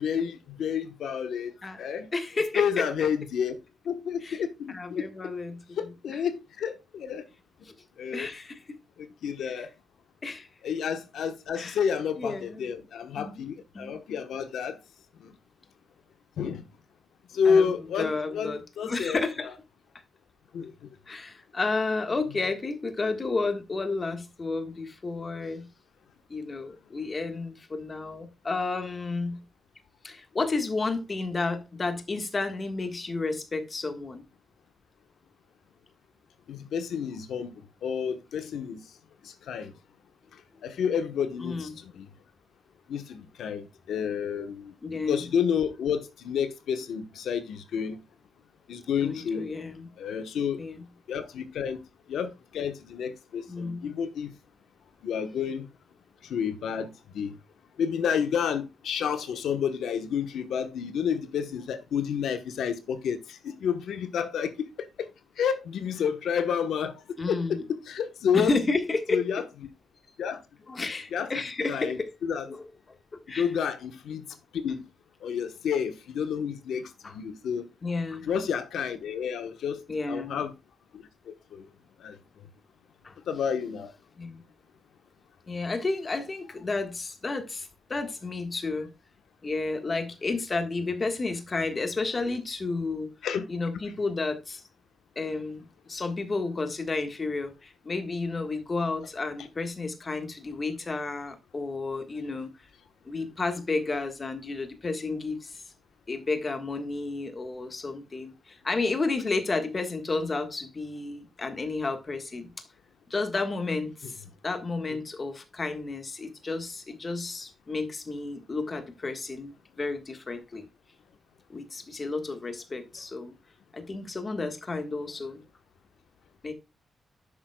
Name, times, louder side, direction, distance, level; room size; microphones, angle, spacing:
voice 1, 0.0-2.1 2.5-3.6 3.8-5.1 5.8-7.2 8.0-8.3 9.2-9.7 10.6-14.8 15.2-15.3 16.4-16.6 17.3-19.2 20.5-20.7 36.5-38.8 39.2-39.7 40.6-42.1 42.9-44.7 45.1-48.0 48.7-49.5 50.0-50.6 51.1-51.8 52.1-54.3 55.0-55.7 56.2-57.4 57.8-65.1 65.4-68.5 69.1-69.4 70.2-70.4 71.1-71.3 71.7-72.5 73.4-74.3 74.5-74.8 75.2-77.7 78.2-80.5 81.3-81.7 82.0-82.2 83.3-83.9 93.2-93.5, left 7 dB, 80° left, 1.1 m, -30 dB
voice 2, 2.1-3.1 4.2-4.4 4.7-5.6 6.1-6.2 8.1-8.6 9.4-9.6 10.2-10.5 11.6-11.8 12.2-12.6 13.2-13.5 13.7-14.0 17.4-17.7 18.0-19.5 21.1-25.7 26.3-29.4 30.0-34.2 41.4-41.7 44.8-45.2 49.0-49.9 50.6-50.8 53.5-53.9 67.2-67.6 68.3-69.2 70.7-72.1 72.5-72.6 73.1-73.5 77.0-77.1 77.8-78.2 79.9-80.4 83.0-83.1 84.2-84.4 85.5-88.9 89.4-93.1 93.5-94.6 95.1-102.5 103.0-105.6 106.1-112.7 113.1-120.7 121.5-123.3 123.7-125.4 126.4-126.5, left 3 dB, 25° left, 1.5 m, -31 dB
11.0 x 8.6 x 2.3 m
wide cardioid pair, 175°, 0 cm